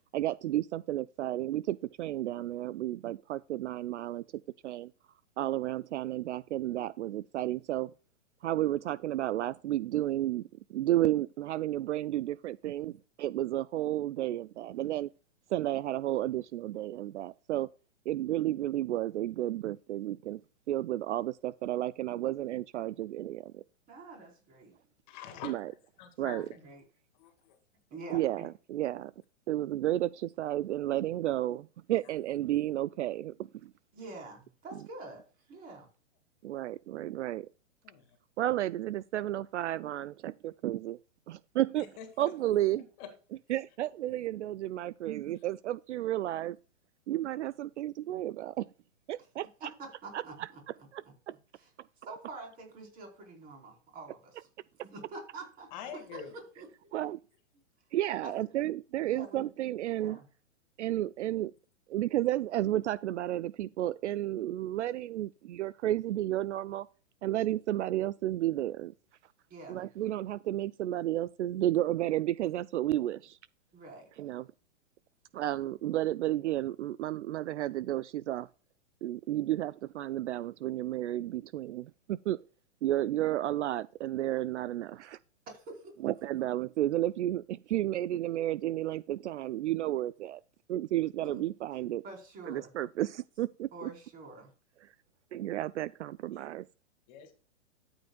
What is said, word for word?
I got to do something exciting. We took the train down there. We like parked at Nine Mile and took the train all around town and back, and that was exciting. So how we were talking about last week, doing, doing, having your brain do different things, it was a whole day of that. And then Sunday I had a whole additional day of that. So it really, really was a good birthday weekend, filled with all the stuff that I like, and I wasn't in charge of any of it. Ah, that's great. Right, that's right. Great. Yeah. yeah, yeah. It was a great exercise in letting go and, and being okay. Yeah, that's good. Yeah. Right, right, right. Well, ladies, it is seven oh five on Check Your Crazy. hopefully, hopefully indulging my crazy has helped you realize you might have some things to pray about. So far, I think we're still pretty normal, all of us. I agree. Well, yeah, there there is something in in in because as as we're talking about other people, in letting your crazy be your normal and letting somebody else's be theirs. Yeah. Like we don't have to make somebody else's bigger or better because that's what we wish. Right. You know. Um, but it, but again, my mother had to go. She's off. You do have to find the balance when you're married between you're you're a lot and they're not enough. What that balance is, and if you if you made it in marriage any length of time, you know where it's at. So you just got to refine it for, sure. for this purpose. For sure. Figure out that compromise. Yes.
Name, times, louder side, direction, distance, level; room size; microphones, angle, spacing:
voice 1, 0.1-4.9 5.4-7.9 8.4-15.1 15.5-17.7 18.1-20.4 20.7-23.6 25.4-25.7 26.2-26.5 28.1-29.1 29.5-33.4 33.6-33.7 36.4-37.5 38.4-41.0 41.3-41.9 42.2-42.9 43.5-46.6 47.1-48.7 49.1-49.7 50.1-50.5 50.9-51.3 56.9-57.2 57.9-60.2 60.8-61.5 61.9-66.9 67.2-68.9 69.7-73.4 74.2-74.5 75.3-78.5 79.0-82.4 82.8-85.2 86.0-90.4 90.7-92.0 92.5-93.9 95.3-96.7, right 14 dB, 65° right, 0.5 m, -32 dB
voice 2, 23.9-24.8 26.2-26.8 27.9-28.5 33.9-35.2 35.5-35.9 49.8-50.6 51.5-51.7 52.1-54.5 54.8-56.9 58.2-58.3 59.0-59.5 60.0-60.2 69.5-69.9 73.7-74.1 85.5-85.9 91.2-91.4 92.0-92.7 93.7-94.5, right 3 dB, 25° right, 4.3 m, -46 dB
voice 3, 25.1-25.5 26.0-26.4 27.2-27.6 37.8-38.0 41.8-42.3 43.0-43.1 55.7-56.3 97.1-97.3, left 8 dB, 35° left, 2.4 m, -45 dB
13.0 x 7.9 x 2.3 m
hypercardioid pair, 145°, 38 cm